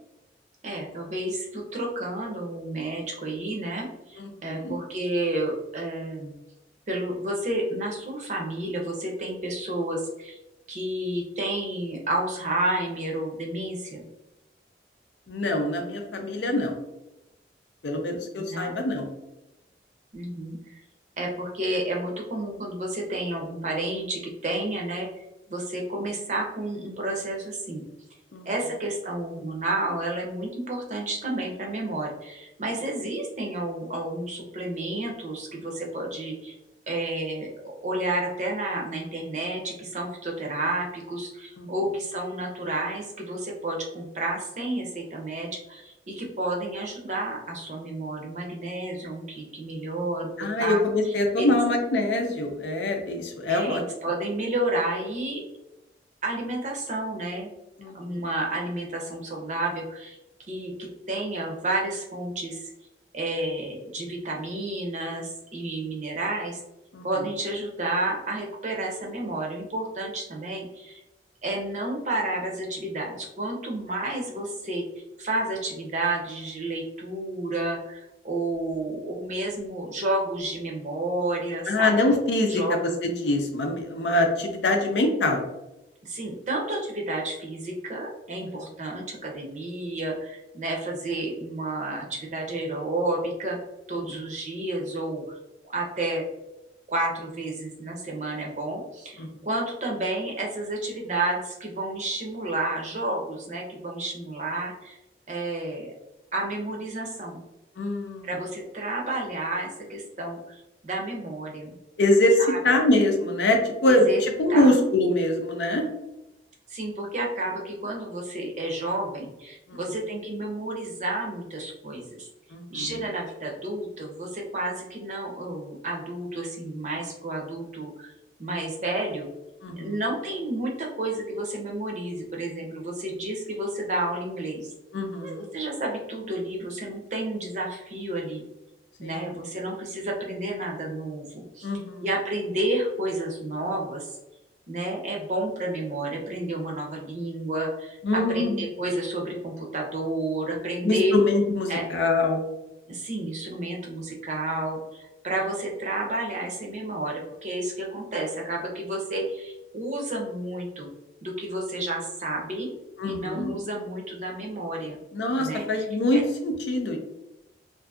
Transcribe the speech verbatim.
É, talvez tu trocando o médico aí, né, eh, Uhum. porque, eh, pelo você na sua família, você tem pessoas que têm Alzheimer ou demência? Não, na minha família não. Pelo menos que eu saiba, Não? não. Uhum. É porque é muito comum quando você tem algum parente que tenha, né, você começar com um processo assim. Essa Uhum. questão hormonal, ela é muito importante também para a memória, mas existem al alguns suplementos que você pode, eh, olhar até na na internet, que são fitoterápicos ou que Uhum. são naturais, que você pode comprar sem receita médica e que podem ajudar a sua memória. O magnésio que que melhora, o Ah, eu potássio, comecei a tomar o eles magnésio. É, isso é é, eles ótimo. podem melhorar. E alimentação, né, Uhum. uma alimentação saudável que que tenha várias fontes, eh, de vitaminas e minerais, podem Uhum. te ajudar a recuperar essa memória. O importante também é não parar as atividades. Quanto mais você faz atividades de leitura ou ou mesmo jogos de memória, Ah, não sabe, física, jogos você diz, uma me uma atividade mental. Sim, tanto atividade física é Uhum. importante, academia, né, fazer uma atividade aeróbica todos os dias ou até quatro vezes na semana é bom, Uhum. quanto também essas atividades que vão estimular jogos, né, que vão estimular, eh, a memorização, para Hum. você trabalhar essa questão da memória, sabe. Exercitar mesmo, né, tipo tipo Exercitar. músculo mesmo, né? Sim, porque acaba que quando você é jovem, você Uhum. tem que memorizar muitas coisas. E chega Uhum. na vida adulta, você quase que não o adulto, assim, mais para o adulto mais velho, Uhum. não tem muita coisa que você memorize. Por exemplo, você diz que você dá aula em inglês, mas Uhum. você já sabe tudo ali, você não tem um desafio ali, né, Sim. você não precisa aprender nada novo. E Uhum. aprender coisas novas, né, é bom para a memória, aprender uma nova língua, aprender Hum. coisas sobre computador, Um aprender, instrumento eh musical. sim, instrumento musical, para você trabalhar essa memória, porque é isso que acontece, acaba que você usa muito do que você já sabe e não Uhum. usa muito da memória, Nossa, né. faz muito É sentido.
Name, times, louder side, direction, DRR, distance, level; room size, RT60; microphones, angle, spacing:
voice 1, 0.6-6.3 6.9-10.4 10.7-14.0 18.4-18.8 20.1-20.8 21.2-27.8 28.5-36.6 36.9-37.5 37.8-50.3 50.6-50.8 51.4-51.5 53.5-55.4 56.2-57.5 57.9-60.2 60.5-62.7 63.1-66.6 67.0-71.0 71.4-74.8 75.2-82.2 82.5-82.8 86.0-93.6 93.9-95.2 95.7-96.2 96.9-105.0 105.3-105.9 106.3-107.4 108.2-111.8 112.4-112.6 113.9-114.2 114.5-114.7 116.7-122.3 122.7-128.1 128.4-129.3 129.8-134.7 135.2-138.4 139.0-141.7 142.0-144.1 144.7-148.0 148.3-151.2 151.7-151.9 152.9-160.9 161.2-162.7 163.0-165.0 165.4-165.8 166.1-166.2, right 1 dB, 40° right, 0 dB, 0.6 m, -31 dB
voice 2, 4.2-4.7 15.3-16.8 17.8-19.1 28.3-28.5 41.6-41.7 50.4-53.8 57.8-58.2 66.9-67.2 81.7-85.4 88.6-88.7 93.9-94.1 99.2-99.3 107.8-108.3 112.0-115.9 119.7-119.8 122.5-123.0 129.6-130.0 134.9-135.4 139.0-139.3 141.6-142.0 148.0-148.6 150.8-152.4 163.0-163.6 165.1-167.0, left 1 dB, 75° left, 3 dB, 0.5 m, -24 dB
2.6 x 2.5 x 2.3 m, 0.95 s
head